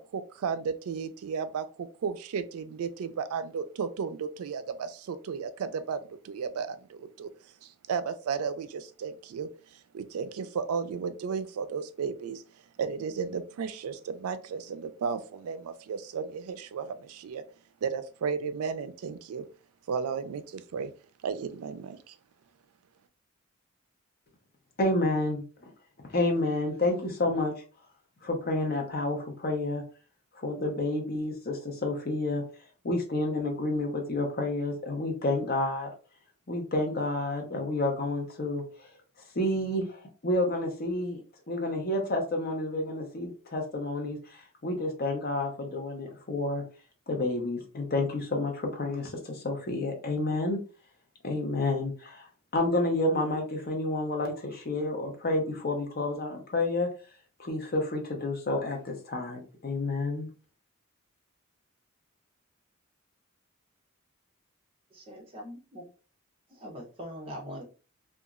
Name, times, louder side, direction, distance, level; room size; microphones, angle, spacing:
voice 1, 0.0-6.0 6.2-7.3 7.6-12.4 12.8-17.4 17.8-19.4 19.9-20.9 21.2-22.2, right 6 dB, 85° right, 0.3 m, -34 dB
voice 2, 24.8-25.4 26.1-27.6 28.2-29.8 30.3-32.4 32.8-35.9 36.5-38.9 39.3-41.2 41.5-46.6 47.1-50.6 51.2-52.3 52.5-56.9 57.4-60.3, left 2 dB, 40° left, 0.6 m, -30 dB
voice 3, 64.9-65.9 66.5-67.6, equal, 25° right, 0.7 m, -42 dB
2.8 x 2.3 x 2.4 m
head